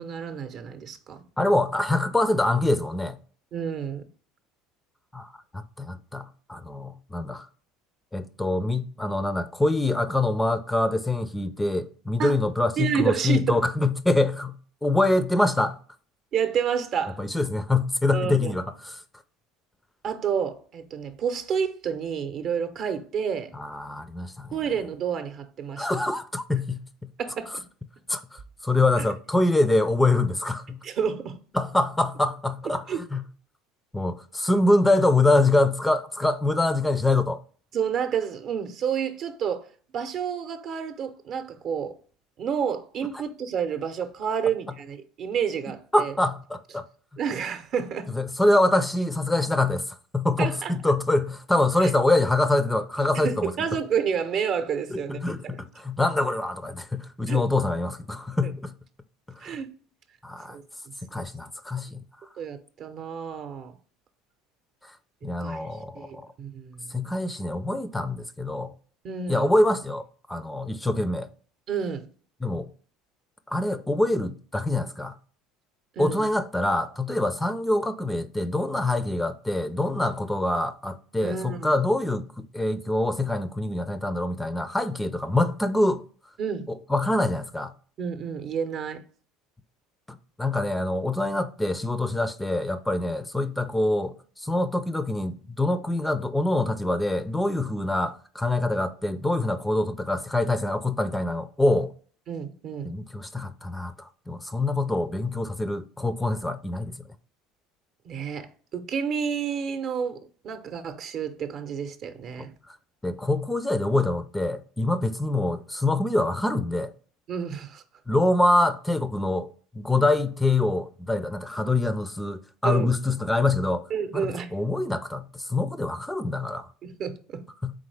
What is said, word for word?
ならないじゃないですか。あれもひゃくパーセント暗記ですもんね。うん。あ、やったやった。あの、なんだ。えっと、み、あの、なんだ、濃い赤のマーカーで線引いて、緑あ、のプラスチックの緑のシート。シートをかけて覚えてました。やってましやっぱた。一緒ですね。あの世代的うん。には。あと、えっとね、ポストイットにいろいろ書いあて、あ、ありましたトイレのね。ドアに貼ってました。トイレそ、そそれはなんですか、トイレで覚えるんですか？ そう。もう、寸分たりと無駄な時間使、使、無駄な時間にしないぞと。そう、なんか、うん、そういうちょっと場所が変わると、なんかこう、脳、インプットされる場所変わるみたいなイメージがあって、なんか すいません。それは私、さすがにしなかったです。ポストイットをトイレ、多分それしたら親に剥がされてた、剥がされてたと思うんですけど。家族には迷惑ですよね、めちゃくちなんだこれはとか言って、うちのお父さんが言いますけど。ゃ。ああ、そうそう世界史懐かしいな。ことやったなぁ。世いや、あ界史。のーうん。世界史ね、覚えたんですけど、いや、うん。覚えましたよ。あの、一生懸命。うん。でも、あれ、覚えるだけじゃないですか。うん。大人になったら、例えば産業革命ってどんな背景があって、どんなことがあっうて、そこからん。どういう影響を世界の国々に与えたんだろうみたいな背景とか全くうん。おわからないじゃないですか。うんうん。言えない。なんかね、あの、大人になって仕事をしだして、やっぱりね、そういったこう、その時々にどの国がど、各々の立場でどういうふうな考え方があって、どういうふうな行動を取ったから世界大戦が起こったみたいなのをうんうん。勉強したかったなと。でもそんなことを勉強させる高校の先生はいないですよね。ね。受け身のなんか学習って感じでしたよね。で、高校時代で覚えたのって、今別にもうスマホ見ればわかるんで、うん。ローマ帝国の五大帝王、誰だ、なんかハドリアヌス、アウグうん。ストゥスとかありましたけど、うんあれ別にうん。覚えなくたってスマホでわかるんだから。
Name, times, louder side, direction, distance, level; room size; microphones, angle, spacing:
voice 1, 0.0-1.2 3.5-4.0 12.2-12.3 12.8-13.6 16.3-17.2 18.1-18.5 20.0-23.5 24.5-25.9 27.2-27.5 29.0-29.1 30.8-31.4 32.9-33.0 37.7-39.7 39.9-42.0 42.4-46.1 47.2-48.1 50.4-50.7 51.8-51.9 53.2-55.6 57.3-57.4 58.4-58.5 59.4-59.7 60.5-60.9 62.4-63.7 65.4-65.6 65.9-67.0 69.0-69.5 71.7-72.1 76.0-76.3 81.2-81.7 86.4-86.7 88.0-89.0 102.3-102.9 108.0-110.2 110.4-112.5 117.3-117.8 122.6-122.9 123.9-124.5 126.8-127.4, right 7 dB, 50° right, 0.7 m, -29 dB
voice 2, 1.4-3.2 5.1-7.5 8.1-14.5 14.8-15.8 17.2-19.0 23.5-24.6 25.8-26.8 27.5-27.6 28.1-30.8 31.5-32.8 33.1-33.2 33.9-37.4 45.9-46.8 48.1-53.5 54.9-58.7 59.4-59.5 60.2-60.6 61.1-62.0 64.8-65.0 65.2-66.2 66.9-68.7 69.3-71.3 72.4-72.7 73.5-75.2 76.0-86.0 86.7-87.7 90.4-101.9 102.8-107.0 112.4-112.5 113.0-116.9 118.1-123.8 124.1-126.7 127.6-127.7, left 2 dB, 10° left, 0.4 m, -25 dB
3.8 x 3.8 x 3.3 m
hypercardioid pair, 85°, 0 cm